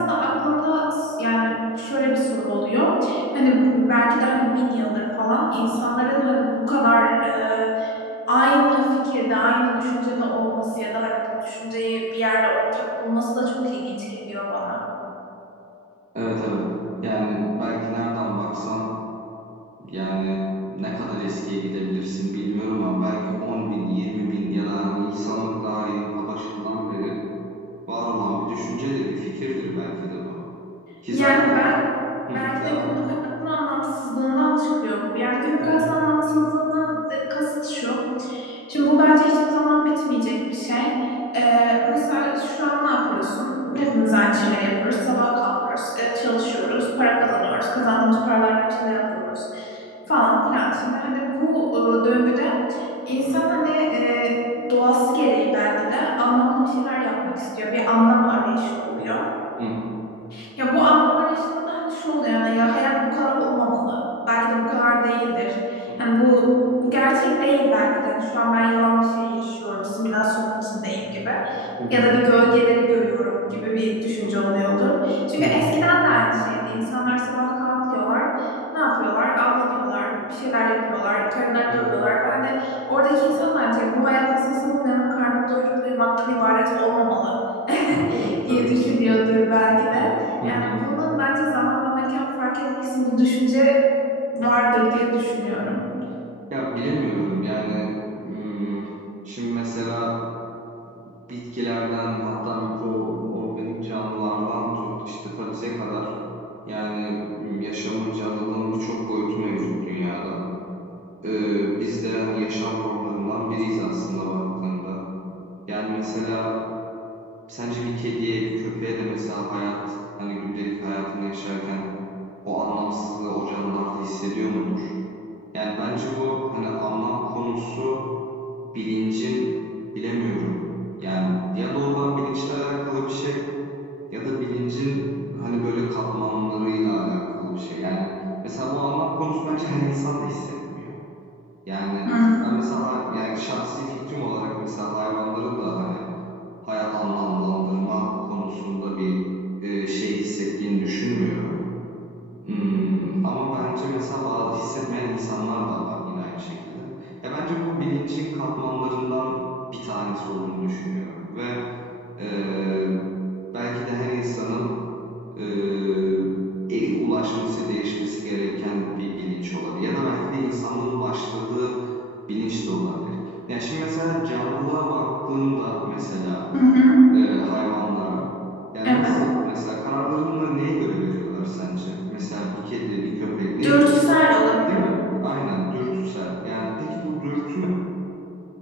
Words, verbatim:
Aslında aklımda s yani, şöyle bir soru oluyor. Hani, belki de, hani, bin yıldır falan insanların, hani, bu kadar, eee, aynı fikirde, aynı düşüncede olması ya da, hani, bu düşünceyi bir yerde ortak bulması da çok ilginç geliyor bana. Evet, evet. Yani, belki nereden baksan, yani, ne kadar eskiye gidebilirsin bilmiyorum ama belki on bin, yirmi bin ya da, hani, insanlık tarihinin ta başından beri var olan bir düşüncedir, bir fikirdir belki de bu. Ki Yani, zaten bel Hıh, belki de devam et. günlük hayatın anlamsızlığından çıkıyor bu. Yani, günlük hayatın Evet. anlamsızlığından d kasıt şu: Şimdi bu bence hiçbir zaman bitmeyecek bir şey. Eee, mesela şu an ne yapıyorsun? Hepimiz aynı şeyleri yapıyoruz. Sabah kalkıyoruz, eee, çalışıyoruz, para kazanıyoruz. Kazandığımız paralarla bir şeyler alıyoruz falan filan. Şimdi, hani, bu, ııı, döngüde insan, hani, eee, doğası gereği belki de anlamlı bir şeyler yapmak istiyor. Bir anlam arayışı oluyor. Hı hı. Ya, bu anlam arayışında da, hani, şu oluyor, yani, ya, hayat bu kadar olmamalı. Belki de bu kadar değildir. Hı Hani, hı. bu bu gerçek değil belki de. Hani, şu an ben yalan bir şey yaşıyorum, simülasyonun içindeyim gibi Hı ya da hı. bir gölgeleri görüyorum gibi bir düşünce oluyordur. Hı Çünkü hı. eskiden de aynı şeydi. İnsanlar sabah kalkıyorlar, ne yapıyorlar? Avlanıyorlar, bir şeyler yapıyorlar, karınlarını Evet. doyuruyorlar ve, hani, oradaki insan da aynı şey. Bu hayat aslında sabah uyanıp karnımı doyurup uyumaktan ibaret olmamalı Evet, diye tabii ki. düşünüyordur belki de. Hı Yani, hı. bunun bence zaman ve mekân fark etmeksizin bu düşünce vardır diye düşünüyorum. Ya, bilemiyorum, yani, ımm, şimdi mesela bitkilerden hatta mikro organik canlılardan tut, işte, tabize kadar, yani, ımm, yaşamın, canlılığın birçok boyutu mevcut dünyada. Eee, biz de, hani, yaşam formlarından biriyiz aslında baktığında. Yani, mesela sence bir kediye, bir köpeğe de mesela hayat, hani, gündelik hayatını yaşarken o anlamsızlığı o canlılar da hissediyor mudur? Yani, bence bu, hani, anlam konusu bilincin bilemiyorum, yani, ya doğrudan bilinçle alakalı bir şey ya da bilincin, hani, böyle katmanlarıyla alakalı bir şey. Yani, mesela bu anlam konusu bence her insan da hissetmiyor. Yani, Hı hı. ben mesela hay yani, şahsi fikrim olarak mesela hayvanların da, hani, hayat anlamlandırma konusunda bir, eee, şey hissettiğini düşünmüyorum. Imm, ama bence mesela ba hissetmeyen insanlar da var yine aynı şekilde. Ya, bence bu bilincin katmanlarından bir tanesi olduğunu düşünüyorum ve, eee, belki de her insanın, eee, e ulaşması, erişmesi gereken bir bilinç olabilir ya da belki de insanlığın başladığı bilinç de olabilir. Ya, şimdi mesela canlılığa baktığında mesela, Hı hı. eee, hayvanlara, yani, Evet. nasıl mesela kararlarını neye göre veriyorlar sence? Mesela bir kedi, bir köpek neye göre? Dürtüsel Değil olabilir. mi? Aynen, dürtüsel. Yani, peki bu dürtü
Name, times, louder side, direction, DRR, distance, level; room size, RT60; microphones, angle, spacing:
voice 1, 0.0-8.0 8.3-14.8 31.1-31.7 32.3-33.1 33.4-59.2 60.3-64.0 64.3-87.4 87.7-90.1 90.4-93.8 94.3-95.9 142.0-142.6 153.6-153.7 176.5-177.0 178.8-179.2 182.2-182.3 183.6-184.8, right 1 dB, 55° left, -6 dB, 1.4 m, -21 dB
voice 2, 16.1-16.8 17.0-19.0 19.8-27.2 27.9-30.4 31.0-31.6 32.3-32.9 35.6-35.9 59.0-59.2 59.6-59.9 65.9-66.0 71.8-72.1 74.2-74.3 75.4-75.7 81.7-82.0 88.1-88.9 89.9-90.1 90.4-90.8 96.5-98.9 99.2-100.2 101.3-106.2 106.7-110.4 111.2-115.1 115.7-116.6 117.5-121.9 122.4-124.9 125.5-128.1 128.7-129.5 129.9-130.6 130.9-133.5 134.1-140.9 141.7-142.2 142.4-146.1 146.6-149.3 149.6-151.6 152.4-161.7 162.2-163.1 163.5-164.8 165.4-166.4 166.7-171.9 172.3-176.5 177.1-178.3 178.7-183.9 184.7-185.0 185.2-187.7, right 1 dB, 40° right, -5 dB, 0.8 m, -26 dB
8.6 x 3.7 x 5.3 m, 3.0 s
head